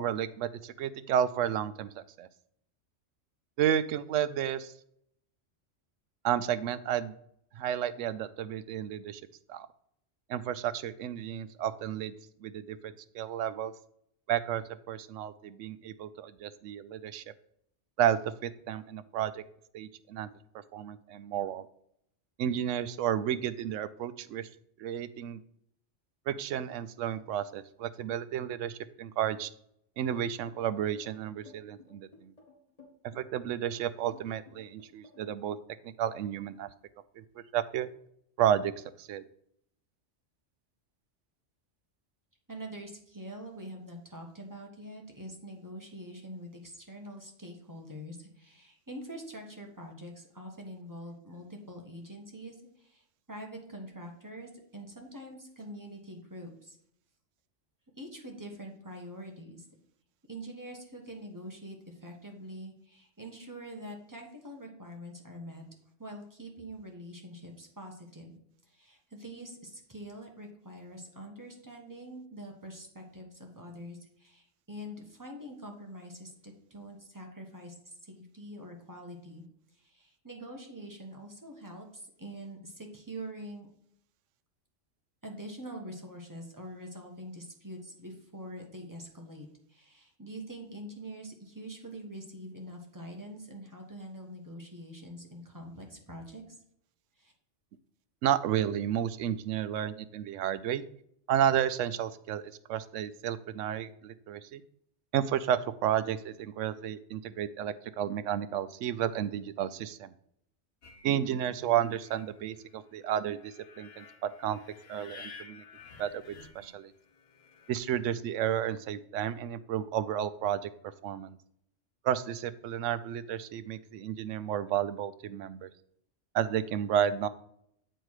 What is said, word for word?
overlooked, but it's critical for long-term success. To conclude this um, segment, I'd highlight the adaptability in leadership style. Infrastructure engineers often leads with the different skill levels, backgrounds, and personality, being able to adjust the leadership style to fit them in a project stage enhances performance and morale. Engineers who are rigid in their approach risk creating friction and slowing process. Flexibility in leadership encourage innovation, collaboration, and resilience in the team. Effective leadership ultimately ensures that the both technical and human aspect of infrastructure projects succeed. Another skill we have not talked about yet is negotiation with external stakeholders. Infrastructure projects often involve multiple agencies, private contractors, and sometimes community groups, each with different priorities. Engineers who can negotiate effectively ensure that technical requirements are met while keeping relationships positive. This skill requires understanding the perspectives of others and finding compromises that don't sacrifice safety or quality. Negotiation also helps in securing additional resources or resolving disputes before they escalate. Do you think engineers usually receive enough guidance on how to handle negotiations in complex projects? Not really. Most engineers learn it in the hard way. Another essential skill is cross-disciplinary literacy. Infrastructure projects is incredibly integrate electrical, mechanical, civil, and digital systems. Engineers who understand the basic of the other discipline can spot conflicts early and communicate better with specialists. This reduces the error and save time and improve overall project performance. Cross-disciplinary literacy makes the engineer more valuable team members as they can provide not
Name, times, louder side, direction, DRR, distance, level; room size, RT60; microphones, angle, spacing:
voice 1, 0.0-2.3 3.6-4.7 6.2-7.1 7.5-9.2 9.5-9.7 10.3-12.1 12.4-13.7 14.3-17.2 18.0-19.4 19.7-20.3 20.7-21.7 22.4-24.5 24.8-25.4 26.3-29.5 30.0-32.3 33.1-35.6 35.8-36.7 37.2-37.3 37.5-37.9 38.4-39.2 98.2-100.8 101.3-102.4 102.7-104.6 105.1-110.1 111.0-114.6 114.9-115.6 116.0-116.9 117.7-120.7 121.0-121.4 122.0-125.7 126.3-127.3, right 10 dB, 80° right, 13 dB, 0.9 m, -32 dB
sound 1, 30.1-35.4, left 4 dB, 35° left, 1.7 m, -56 dB
voice 2, 42.5-56.8 58.0-59.6 60.3-65.7 66.0-68.4 68.7-79.5 79.7-83.7 85.2-96.6 97.2-97.3, equal, 15° right, 1 dB, 1.3 m, -45 dB
sound 2, 110.8-117.8, left 5 dB, 60° left, 1.1 m, -53 dB
7.9 x 4.5 x 4.8 m, 0.71 s
omnidirectional pair, 1.3 m